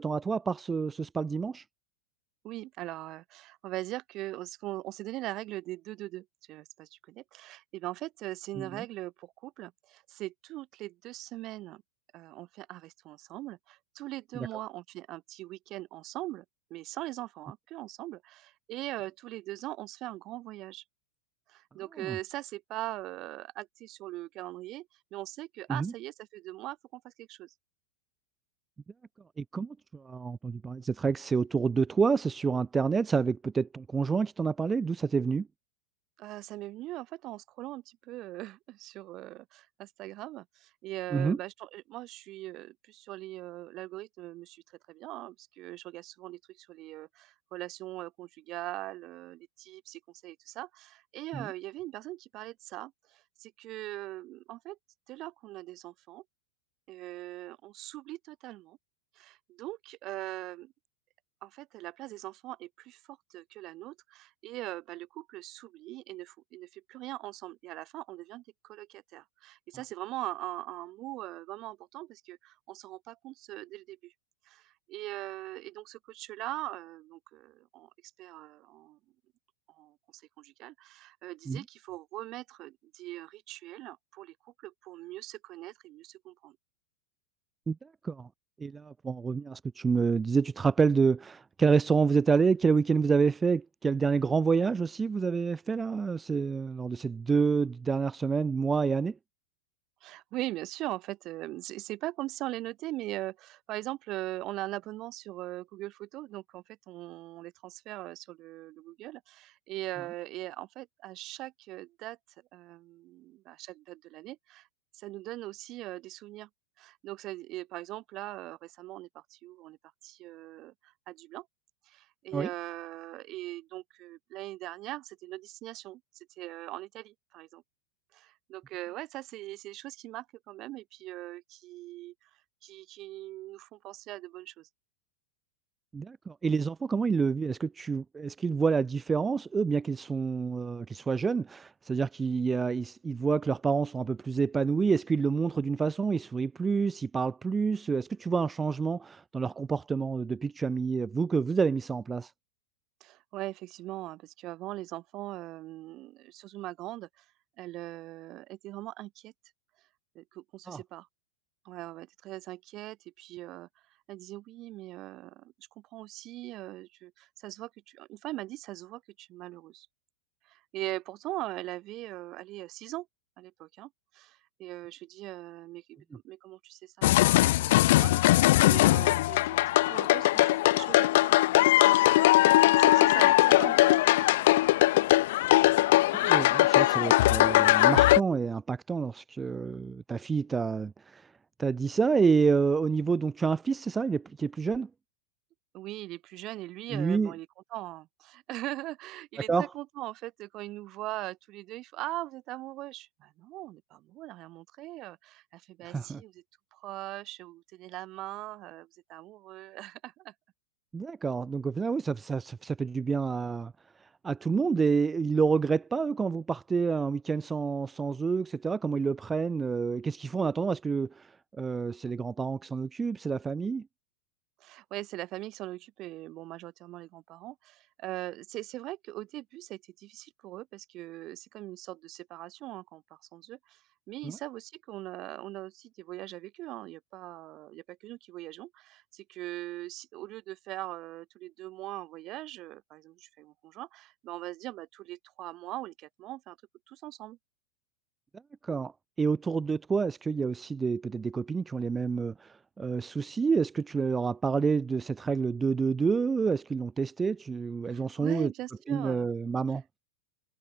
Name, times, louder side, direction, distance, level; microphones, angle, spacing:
voice 1, 0.0-1.6 8.6-8.7 14.3-14.5 22.1-22.2 25.7-25.9 29.4-35.5 41.1-41.4 51.3-51.5 81.5-81.6 87.7-88.3 88.6-99.1 122.3-122.5 135.9-152.3 160.7-160.8 186.1-191.3 191.6-194.9 196.9-197.3 199.5-199.7 205.8-206.2 210.9-213.7 214.0-223.9 234.2-234.4 248.6-248.9 249.2-258.5 258.9-259.8, right 5 dB, 15° right, 2.7 m, -28 dB
voice 2, 2.4-11.8 12.1-16.4 16.7-20.8 21.5-27.5 36.2-44.6 44.9-54.8 55.1-56.2 56.9-58.8 59.2-60.7 61.4-74.1 74.5-77.9 78.2-79.0 79.8-86.6 100.0-112.2 112.5-114.7 114.9-116.5 116.8-119.8 120.0-121.5 121.9-127.6 128.1-132.3 132.6-134.7 153.0-157.2 157.6-159.3 160.1-161.1 161.6-163.7 164.1-169.9 170.4-173.1 173.4-181.3 182.6-184.6 195.7-197.5 197.7-206.4 206.7-210.3 224.6-233.8 234.1-246.6 246.9-247.4 257.9-259.3, right 17 dB, 40° right, 7.7 m, -41 dB
sound 1, 177.0-188.2, left 16 dB, 70° left, 2.2 m, -21 dB
hypercardioid pair, 125°, 0 cm